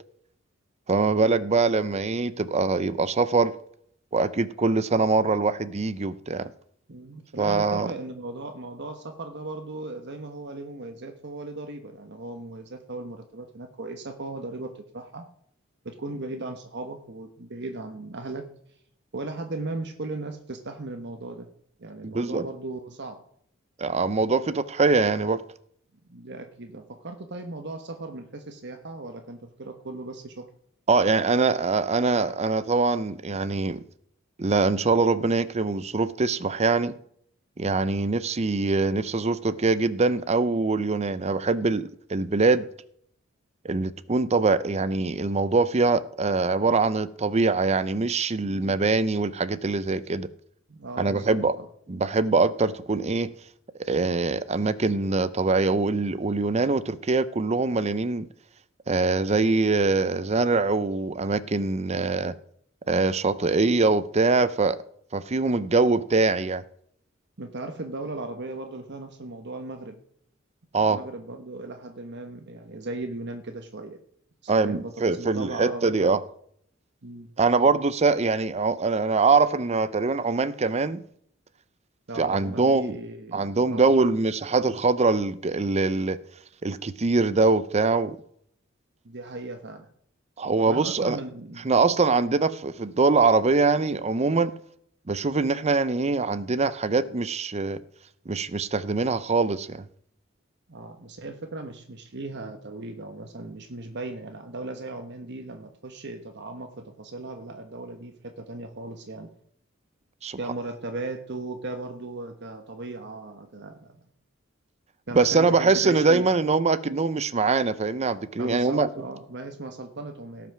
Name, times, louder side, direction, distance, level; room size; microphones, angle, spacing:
voice 1, 0.9-3.5 4.1-6.5 7.4-7.9 22.1-22.5 23.8-25.4 30.9-33.8 34.4-36.9 37.6-42.7 43.6-50.3 51.0-51.6 51.9-53.3 53.9-58.3 58.9-62.3 62.9-64.8 65.1-66.6 70.7-71.0 74.5-76.2 77.4-81.0 82.2-83.0 83.3-86.2 86.6-88.2 90.4-91.2 91.6-94.5 95.1-97.8 98.3-99.9 110.2-110.4 115.2-118.9, right 3 dB, 30° right, 0.6 m, -23 dB
voice 2, 6.9-15.2 15.8-18.5 19.1-21.5 21.8-23.2 26.1-30.5 48.4-48.8 50.7-51.7 61.9-62.1 67.4-70.0 70.7-74.0 74.4-75.9 77.0-77.3 82.1-84.0 89.0-89.9 90.6-91.7 100.7-109.3 110.4-114.0 115.1-116.3 118.4-120.5, right 2 dB, 60° right, 1.2 m, -37 dB
17.5 x 6.0 x 5.7 m
head